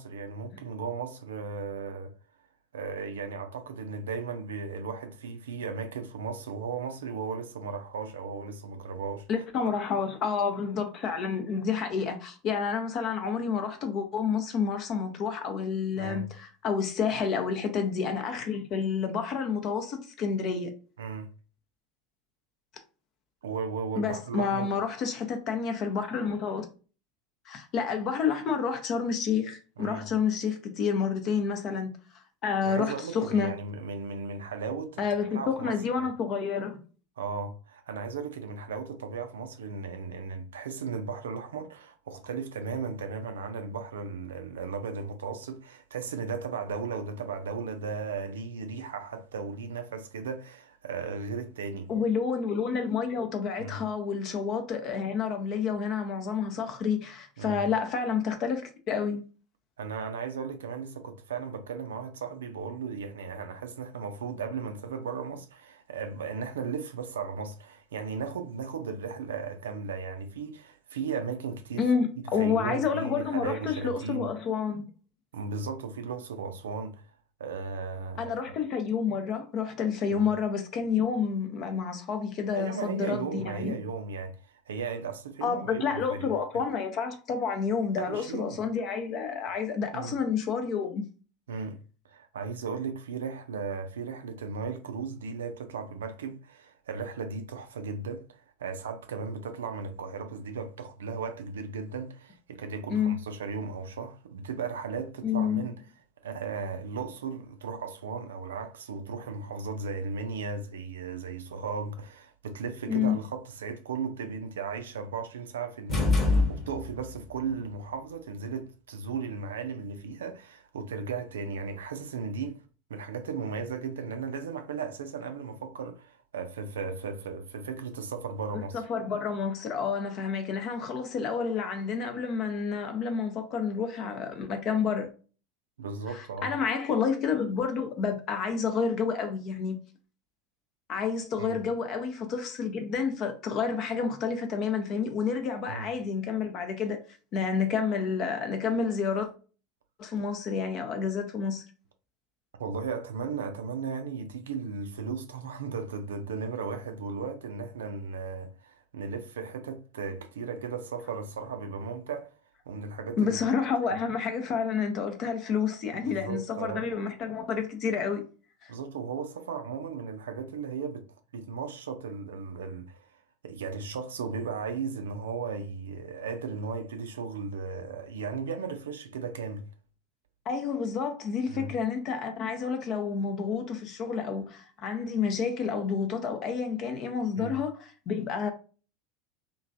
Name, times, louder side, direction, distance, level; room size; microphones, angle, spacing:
voice 1, 0.0-2.1 2.7-9.4 16.0-16.3 21.0-21.3 23.4-24.7 29.8-30.1 32.6-35.0 35.3-35.8 37.2-51.9 53.6-53.8 57.4-57.7 59.8-71.9 72.4-74.3 75.3-77.1 77.4-78.3 80.1-80.3 82.6-86.3 86.5-86.6 88.0-88.6 89.9-90.1 91.5-91.8 92.1-105.7 106.2-122.6 122.9-128.8 135.8-136.5 141.4-141.6 145.7-145.9 152.6-162.3 162.7-163.4 166.1-166.9 168.7-171.1 171.3-173.1 173.4-179.7 181.5-181.7 187.4-187.6, right 5 dB, 70° right, 0.4 m, -36 dB
voice 2, 9.3-20.7 24.0-26.7 27.5-31.9 32.4-33.5 35.0-36.8 51.9-59.2 71.8-74.9 78.2-83.7 85.4-91.0 102.9-103.2 105.2-105.7 112.9-113.2 128.7-135.1 136.1-139.8 140.9-147.0 147.3-149.3 150.0-151.6 163.2-168.3 168.6-168.7 180.5-188.5, left 6 dB, 40° left, 0.6 m, -29 dB
sound 1, 115.9-117.1, left 3 dB, 25° left, 1.0 m, -25 dB
3.0 x 2.5 x 2.5 m
figure-of-eight pair, 75°, 0 cm